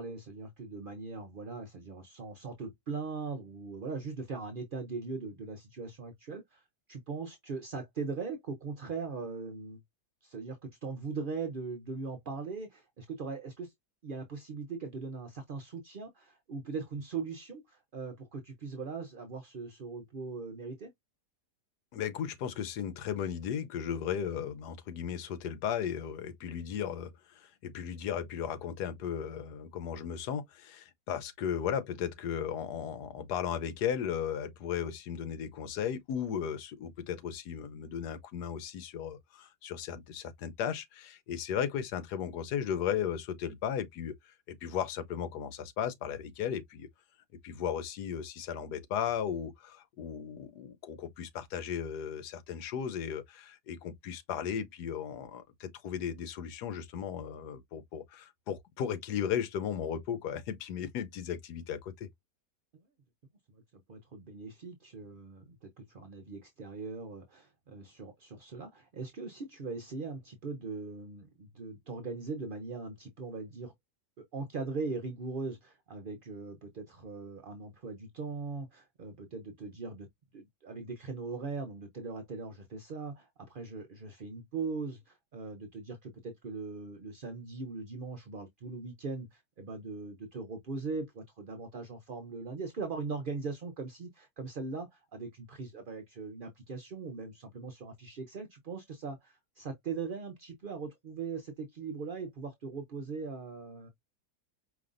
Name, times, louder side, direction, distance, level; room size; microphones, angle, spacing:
voice 1, 0.0-9.8 10.2-13.7 14.0-20.9 63.5-73.7 74.2-80.1 80.3-103.9, right 4 dB, 50° right, 0.6 m, -40 dB
voice 2, 21.9-46.9 47.4-62.1, left 8 dB, 85° left, 1.3 m, -36 dB
5.1 x 2.9 x 2.5 m
omnidirectional pair, 1.7 m